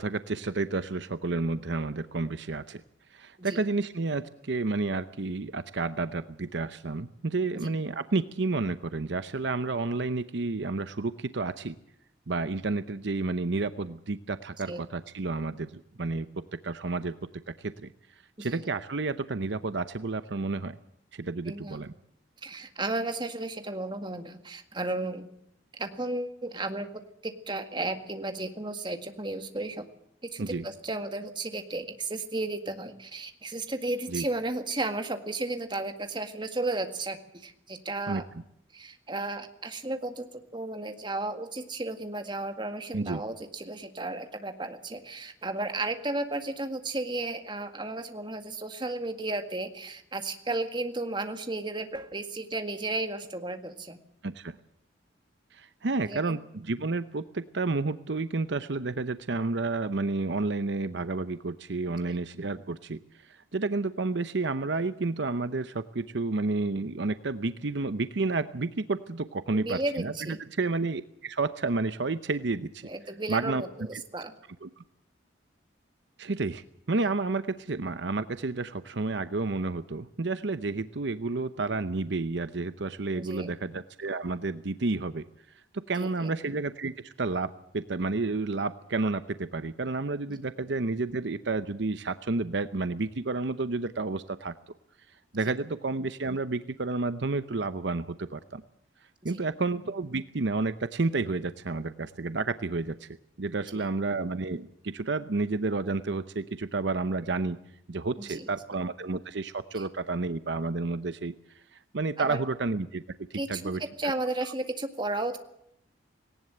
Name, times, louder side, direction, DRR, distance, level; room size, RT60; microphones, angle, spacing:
voice 1, 0.0-2.8 3.1-11.7 12.3-16.3 16.6-17.2 17.5-17.9 18.4-20.8 21.1-21.9 30.4-30.6 34.1-34.2 38.1-38.2 42.9-43.2 54.2-54.6 55.5-72.9 73.3-73.6 73.9-74.0 74.6-74.8 76.2-85.2 85.9-94.5 95.3-98.6 99.2-103.1 103.4-107.6 107.9-113.0 113.3-113.8, right 3 dB, 65° right, 12 dB, 0.8 m, -31 dB
voice 2, 21.5-21.8 22.4-25.3 25.8-26.9 27.2-29.9 30.2-38.2 38.7-54.0 56.1-56.4 61.8-62.2 69.5-70.4 72.8-74.3 83.1-83.5 85.9-86.3 90.3-90.4 99.2-99.4 103.7-103.9 108.2-108.5 109.8-109.9 112.2-112.4 113.3-113.7 114.0-115.4, right 2 dB, 25° right, 7 dB, 1.9 m, -34 dB
18.5 x 18.5 x 7.9 m, 0.74 s
head